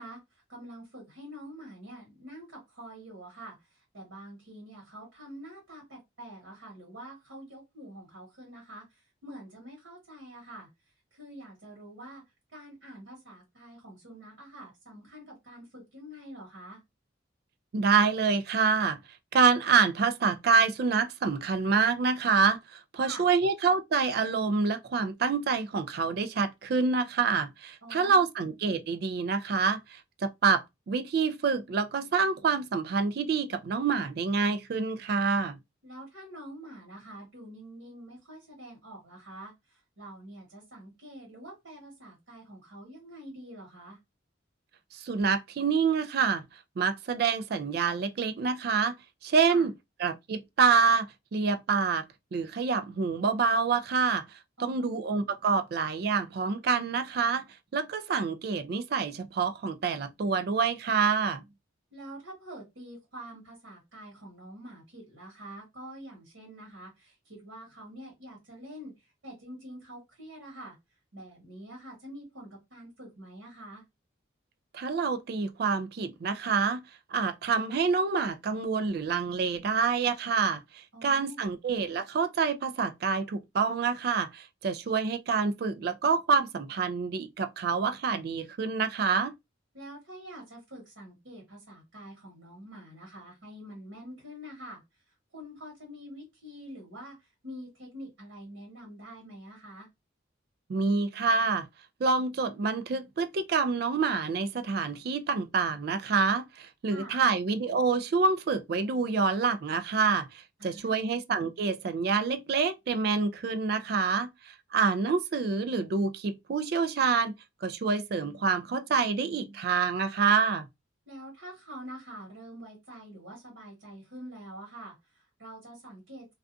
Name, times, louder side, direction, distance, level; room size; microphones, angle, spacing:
voice 1, 0.0-10.7 11.1-12.2 12.5-16.8 23.0-23.3 27.8-28.2 35.8-44.0 49.5-49.7 54.6-55.0 61.9-70.8 71.1-73.8 80.9-81.4 89.7-94.8 95.3-99.9 106.9-107.2 110.6-111.0 121.1-126.3, right 1 dB, 85° right, 1.1 m, -46 dB
voice 2, 17.7-19.0 19.3-35.6 44.9-46.4 46.8-48.9 49.2-49.7 50.0-52.0 52.3-54.2 54.6-57.4 57.7-61.4 74.7-76.8 77.1-80.6 81.0-89.3 100.7-101.7 102.0-117.3 117.6-120.7, right 5 dB, 55° right, 0.3 m, -27 dB
2.4 x 2.3 x 2.5 m
head